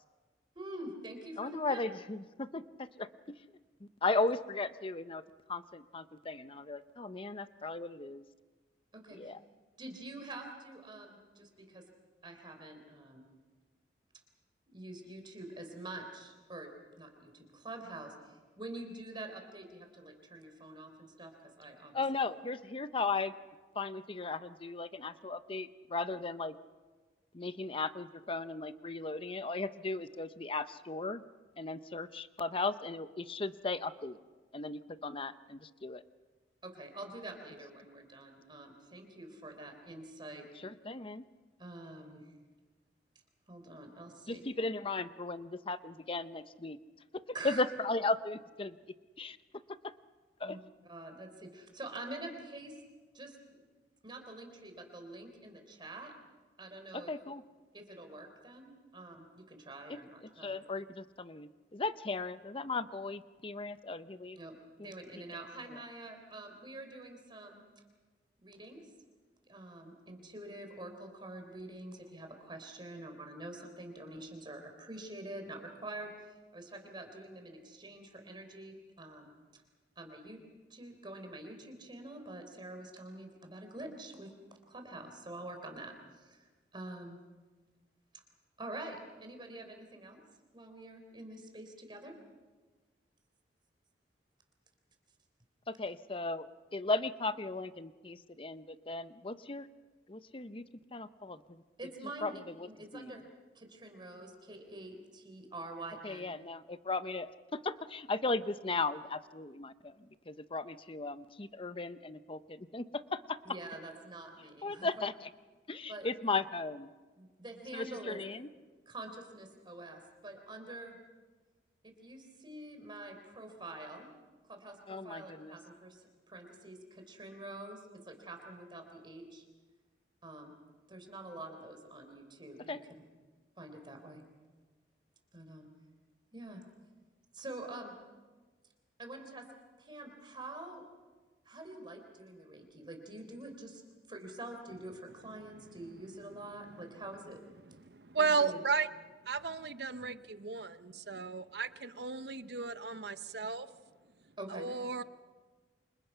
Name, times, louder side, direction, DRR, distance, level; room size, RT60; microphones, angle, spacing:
voice 1, 0.5-1.8 8.9-9.3 9.8-11.8 12.2-13.2 14.7-16.7 16.9-22.0 36.6-40.5 41.6-42.2 43.5-44.4 47.3-47.6 50.4-50.6 50.9-52.8 53.1-53.6 54.0-56.1 56.6-57.1 57.7-60.6 64.4-64.6 64.8-67.6 68.4-68.8 69.5-79.3 80.0-80.4 80.7-84.3 84.7-86.4 86.7-87.2 88.6-90.2 90.5-92.1 101.8-103.2 103.5-106.3 113.4-114.9 115.9-116.1 117.2-118.2 118.9-121.0 121.8-124.1 124.5-129.5 130.2-130.5 130.9-132.8 133.6-134.2 135.3-135.7 136.3-136.6 137.3-137.9 139.0-139.5 139.8-140.8 141.5-143.8 144.1-147.4 148.2-148.6 154.4-154.7, right 2 dB, 25° right, 5 dB, 4.1 m, -46 dB
voice 2, 1.4-3.1 3.8-5.2 5.5-8.3 9.1-9.4 21.9-23.3 23.7-26.5 27.3-31.2 31.6-34.2 34.5-36.0 40.6-41.2 44.3-46.8 47.4-49.4 49.7-49.9 50.4-50.6 56.9-57.4 59.9-64.4 64.8-64.9 65.7-65.8 95.7-99.7 100.1-101.6 102.2-102.7 102.9-103.2 106.0-113.4 114.6-115.3 115.7-116.9 117.7-118.5 124.9-125.6 132.7-132.8, left 3 dB, 30° left, 12 dB, 0.8 m, -36 dB
voice 3, 147.8-148.9 149.2-153.7 154.5-155.1, right 5 dB, 65° right, 13 dB, 0.8 m, -34 dB
28.5 x 26.5 x 5.7 m, 1.3 s
head